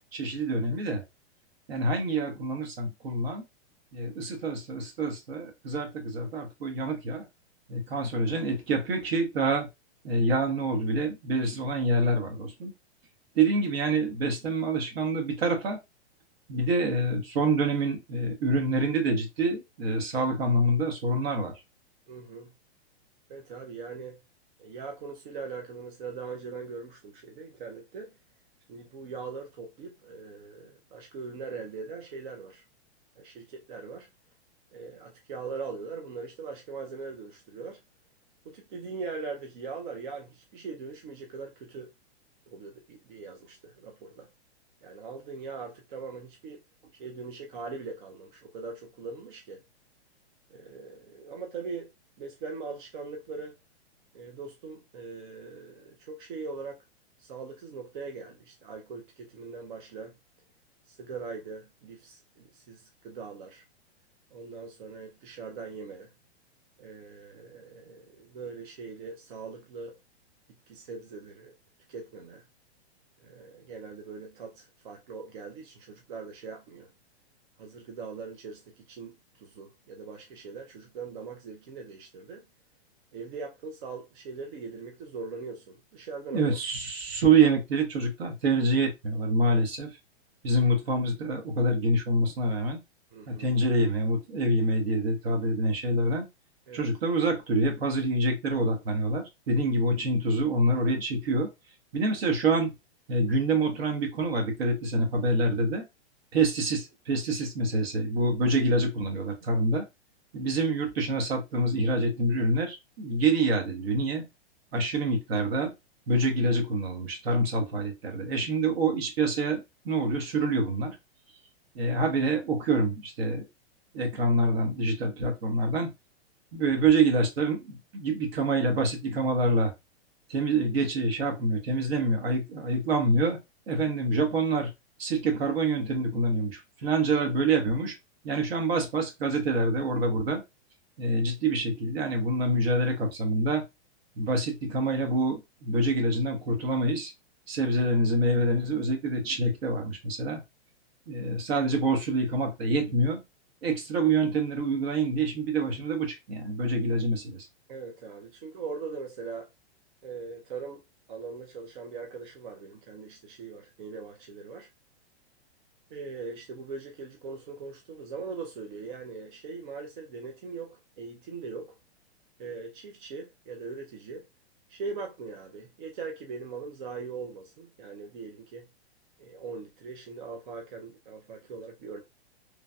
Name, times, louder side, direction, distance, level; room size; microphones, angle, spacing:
voice 1, 0.1-1.0 1.7-3.4 3.9-7.2 7.7-9.7 10.0-12.7 13.3-15.8 16.5-21.5 86.3-90.0 90.4-92.8 93.3-96.3 96.7-101.5 101.9-102.7 103.1-105.8 106.3-109.8 110.3-114.2 114.7-115.7 116.1-121.0 121.7-123.4 123.9-125.9 126.5-129.7 130.3-133.4 133.7-134.7 135.0-137.9 138.2-140.4 141.0-143.6 144.2-147.1 147.5-150.4 151.1-153.2 153.6-157.4, right 2 dB, 65° right, 1.2 m, -26 dB
voice 2, 22.1-22.5 23.3-24.2 24.6-28.1 28.7-32.6 33.2-34.1 34.7-37.8 38.4-41.9 42.5-44.3 44.8-46.6 47.0-49.6 50.5-51.9 52.2-53.5 54.1-56.8 57.2-60.1 60.9-63.7 64.3-66.1 66.8-70.0 70.7-71.5 71.9-72.5 73.2-76.9 77.6-82.4 83.1-86.6 93.1-93.5 96.7-96.9 157.7-159.5 160.0-160.8 161.1-164.7 165.9-171.8 172.4-174.3 174.7-178.7 179.2-182.0, right 4 dB, 50° right, 0.6 m, -41 dB
3.1 x 2.5 x 2.2 m
hypercardioid pair, 150°, 33 cm